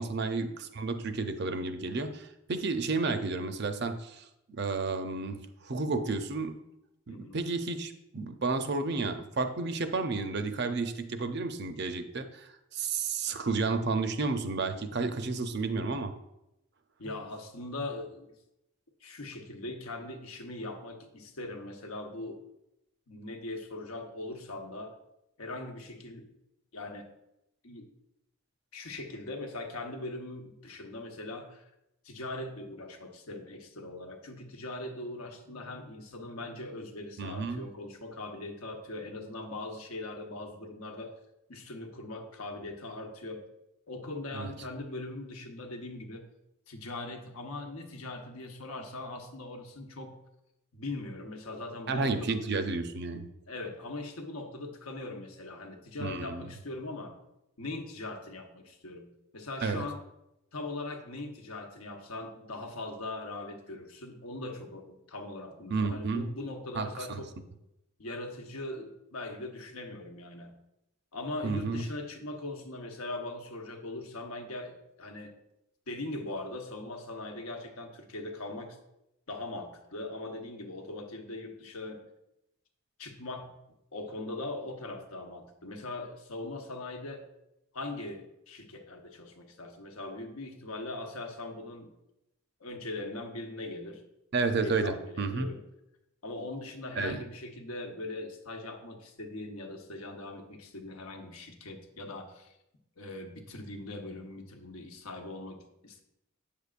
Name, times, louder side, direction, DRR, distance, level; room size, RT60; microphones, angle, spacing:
voice 1, 0.0-6.6 7.1-16.1 37.2-37.7 44.4-44.5 51.9-53.3 56.0-56.5 59.6-59.8 65.7-66.3 66.8-67.2 71.4-71.8 94.3-95.5 97.0-97.2, right 3 dB, 50° right, 8 dB, 0.5 m, -31 dB
voice 2, 17.0-18.3 19.0-22.4 23.1-24.9 25.4-26.3 26.7-27.1 27.6-27.9 28.7-31.7 32.0-41.1 41.5-43.4 43.9-46.2 46.7-50.2 50.7-52.6 53.5-57.1 57.6-59.1 59.3-60.0 60.5-67.3 68.0-70.5 71.1-75.3 75.9-78.8 79.3-82.0 83.0-83.5 83.9-87.2 87.7-91.9 92.6-94.0 94.6-95.6 96.2-102.5 103.0-106.0, left 2 dB, 85° left, 3 dB, 1.0 m, -40 dB
8.6 x 6.7 x 2.4 m, 0.86 s
head